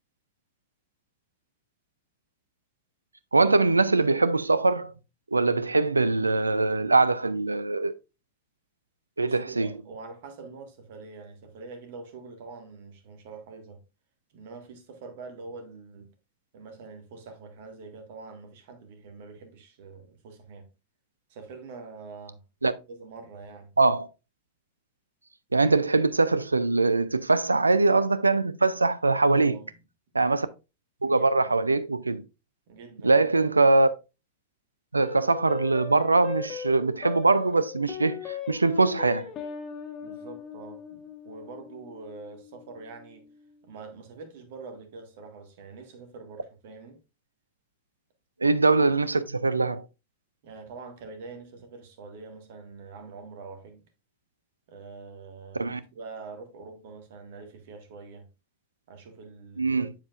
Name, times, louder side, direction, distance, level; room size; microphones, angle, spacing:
voice 1, 3.3-4.9 5.3-8.0 9.2-9.7 22.6-22.7 23.8-24.1 25.5-29.6 30.1-30.5 31.0-32.2 33.0-33.9 34.9-39.3 48.4-49.9 55.5-55.8 59.6-59.9, right 3 dB, 80° right, 0.5 m, -22 dB
voice 2, 9.2-13.8 14.3-16.1 16.5-20.7 21.3-22.4 22.9-23.7 29.4-29.7 31.1-31.6 32.7-33.2 40.0-43.3 43.6-47.0 50.4-53.9 54.7-58.3 58.9-59.9, right 4 dB, 55° right, 1.6 m, -45 dB
sound 1, 35.0-43.6, left 7 dB, 30° left, 1.2 m, -40 dB
7.4 x 7.1 x 2.5 m
figure-of-eight pair, 90°, 0 cm